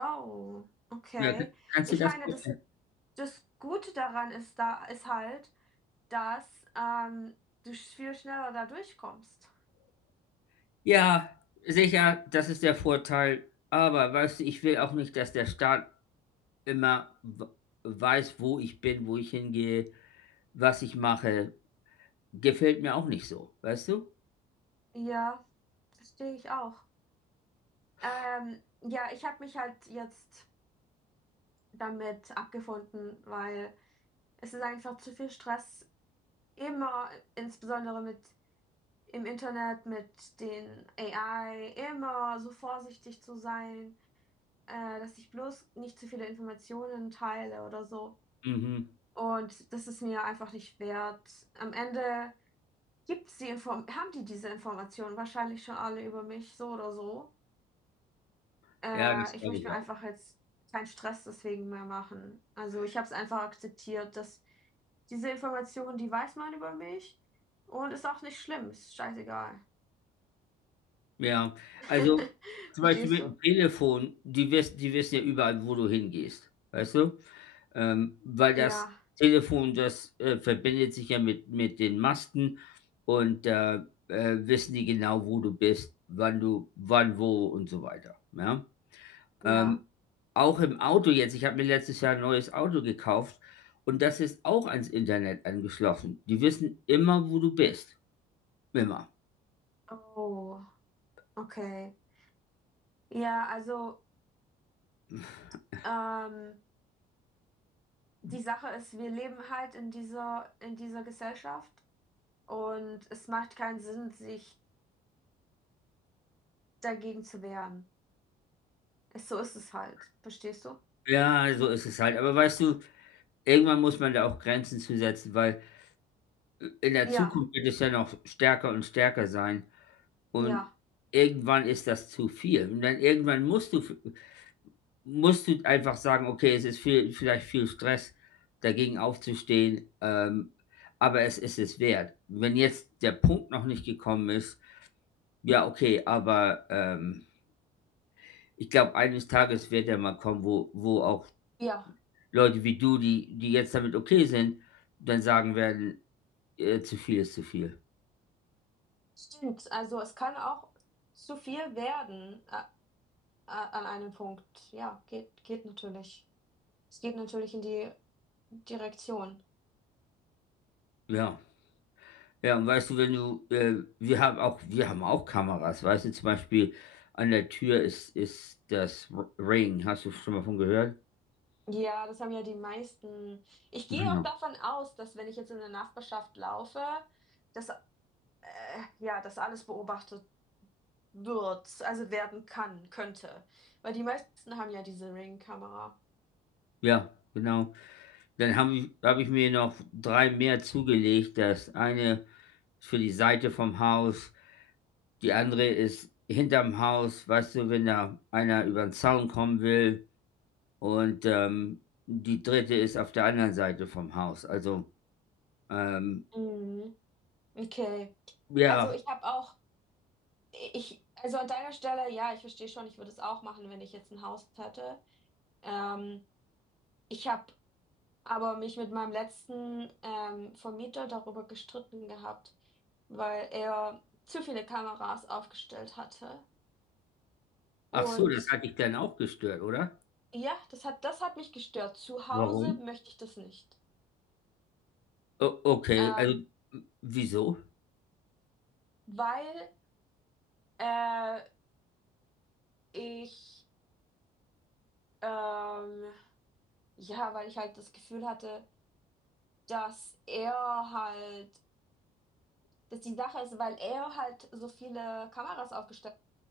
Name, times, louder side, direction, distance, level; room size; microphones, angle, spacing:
voice 1, 0.0-1.5 1.9-2.4 3.2-5.4 6.1-6.4 6.7-7.3 7.6-9.2 24.9-25.4 26.2-26.8 28.0-30.4 31.8-33.7 34.4-35.6 36.6-38.2 39.1-43.9 44.7-48.1 49.2-52.3 53.1-57.3 58.8-60.1 60.7-64.4 65.1-67.1 67.7-69.6 71.8-73.3 78.5-78.9 89.4-89.8 99.9-100.7 101.4-101.9 103.1-103.9 105.8-106.6 108.3-111.7 112.5-114.5 116.8-117.8 119.1-119.9 120.2-120.8 127.1-127.3 130.4-130.7 151.6-151.9 159.2-160.6 161.2-162.6 163.5-166.2 167.0-167.9 168.7-169.4 181.7-187.0 187.5-187.8 188.4-190.2 191.1-195.9 216.3-216.9 217.5-218.1 218.7-219.5 220.5-225.0 225.6-226.2 227.1-227.4 228.3-232.3 233.1-234.0 234.3-236.4 237.9-238.3 240.3-243.6 246.0-246.4 249.1-249.7 250.8-251.4 252.9-253.6 255.2-256.2 257.0-258.6 259.7-261.5 263.0-266.1, right 1 dB, ahead, 0.6 m, -38 dB
voice 2, 1.7-2.1 10.9-11.3 11.6-13.4 13.7-15.8 16.7-17.5 17.8-19.9 20.5-21.5 22.4-24.1 48.4-48.8 58.9-59.8 71.2-72.2 72.7-76.4 76.7-78.8 79.2-82.7 83.1-88.6 88.9-89.2 89.4-89.7 90.4-93.5 93.9-97.8 98.7-99.0 105.1-105.5 105.7-105.9 108.2-108.4 121.1-122.9 123.5-125.6 126.6-129.6 130.3-130.6 131.1-134.4 135.1-138.1 138.6-140.5 141.0-144.8 145.4-147.2 148.2-148.3 148.7-151.3 152.3-154.5 155.0-155.9 156.6-157.7 171.1-171.4 172.0-172.2 172.4-180.9 183.9-184.2 196.8-197.1 197.4-198.1 198.4-202.2 202.8-204.3 205.2-210.0 210.8-211.8 212.1-214.8 215.7-216.2 218.5-218.9 237.9-239.9 242.3-242.7 245.4-246.4 247.0-247.6, left 11 dB, 85° left, 0.5 m, -28 dB
2.6 x 2.5 x 3.0 m
cardioid pair, 110°, 17 cm